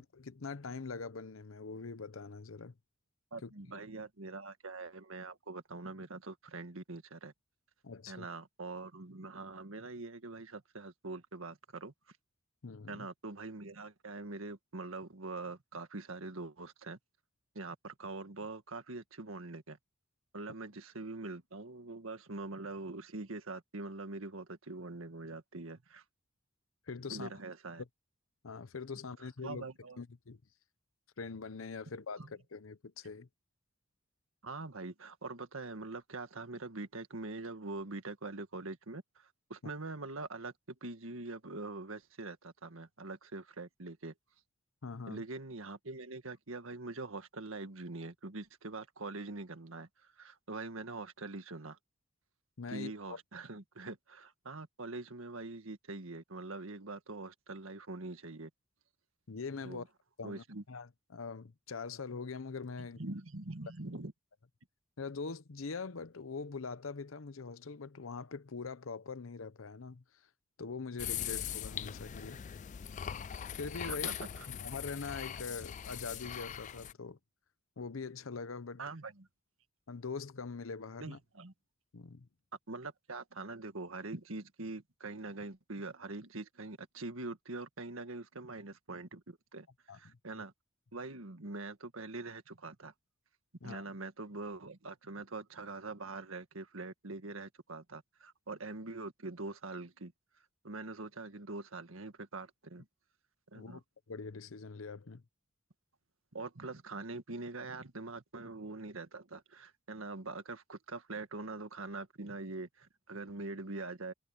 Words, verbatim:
कितना टाइम लगा बनने में वो भी बताना जरा। क्योंकि भाई यार मेरा क्या है, मैं आपको बताऊं ना, मेरा तो फ्रेंडली नेचर है है अच्छा। ना। और हाँ, मेरा ये है कि भाई सबसे हंस बोल के बात करो, है हम्म। ना। तो भाई मेरा क्या है, मेरे मतलब अ, काफी सारे दोस्त हैं यहाँ पर का, और वो काफी अच्छी बॉन्डिंग है। मतलब मैं जिससे भी मिलता हूँ वो बस म- मतलब उसी के साथ ही मतलब मेरी बहुत अच्छी बॉन्डिंग हो जाती है। फिर तो मेरा सामने ऐसा है। हाँ, फिर तो सामने से हाँ लोग भाई। कहते हैं कि फ्रेंड बनने या फिर बात करते होंगे खुद से ही। हाँ भाई, और पता है मतलब क्या था मेरा बीटेक में, जब वो बीटेक वाले कॉलेज में, हाँ। उसमें मैं मतलब अलग से पीजी या अ, वैसे रहता था, मैं अलग से फ्लैट लेके। हाँ। हाँ। लेकिन यहाँ पे मैंने क्या किया भाई, मुझे हॉस्टल लाइफ जीनी है क्योंकि इसके बाद कॉलेज नहीं करना है, तो भाई मैंने हॉस्टल ही चुना मैं ये कि हॉस्टल हाँ, कॉलेज में भाई ये चाहिए कि मतलब एक बार तो हॉस्टल लाइफ होनी ही चाहिए। ये मैं तो बहुत करता तो हूँ। इसलिए मैं अ, चार साल हो गया मगर मैं मेरा दोस्त जिया, बट वो बुलाता भी था मुझे हॉस्टल, बट वहाँ पे पूरा प्रॉपर नहीं रह पाया ना, तो वो मुझे रिग्रेट होगा हमेशा के लिए। फिर भी वही बाहर रहना एक अ, आज़ादी जैसा था, तो वो भी अच्छा लगा, बट हाँ भाई। दोस्त कम मिले बाहर ना। नहीं, हम्म। हाँ, मतलब क्या था ना, देखो हर एक चीज की कहीं ना कहीं भी- हर एक चीज कहीं अच्छी भी होती है और कहीं ना कहीं उसके माइनस पॉइंट भी होते हैं, हाँ। है ना। भाई मैं तो पहले रह चुका था, है ना। हाँ। मैं तो ब- अच्छा, मैं तो अच्छा खासा बाहर रह के फ्लैट लेके रह चुका था, और एम बी होती है दो साल की, तो मैंने सोचा कि दो साल यहीं पे काटते हैं, है वो ना। बहुत बढ़िया डिसीजन लिया आपने। और प्लस खाने पीने का यार दिमाग में वो नहीं रहता था, है ना। ब- अगर खुद का फ्लैट होना तो खाना पीना ये, अगर मेड भी आ जाए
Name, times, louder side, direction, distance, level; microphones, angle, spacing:
voice 1, 0.0-2.7 3.4-3.8 7.8-8.3 12.6-13.1 26.9-27.3 27.8-27.9 28.4-29.6 30.0-30.4 31.2-33.3 44.8-45.2 52.6-53.2 59.3-59.8 60.2-63.0 65.0-70.3 70.6-72.4 73.5-74.1 74.5-77.2 77.8-78.8 79.9-81.2 81.9-82.3 89.9-90.4 93.6-93.8 103.5-105.2, left 4 dB, 80° left, 0.8 m, -43 dB
voice 2, 3.3-7.3 8.1-11.9 12.9-17.0 17.6-19.8 20.3-26.0 27.1-27.8 29.4-30.0 32.2-32.3 34.4-40.5 40.8-44.1 45.1-51.8 52.7-58.5 59.6-59.8 60.2-60.6 63.0-64.1 73.9-74.5 78.8-79.3 81.0-81.5 82.7-89.7 89.9-90.5 90.9-92.9 93.6-100.1 100.6-102.9 103.5-103.8 106.3-114.1, right 3 dB, 85° right, 1.8 m, -44 dB
sound 1, 71.0-76.9, left 9 dB, 35° left, 0.3 m, -41 dB
head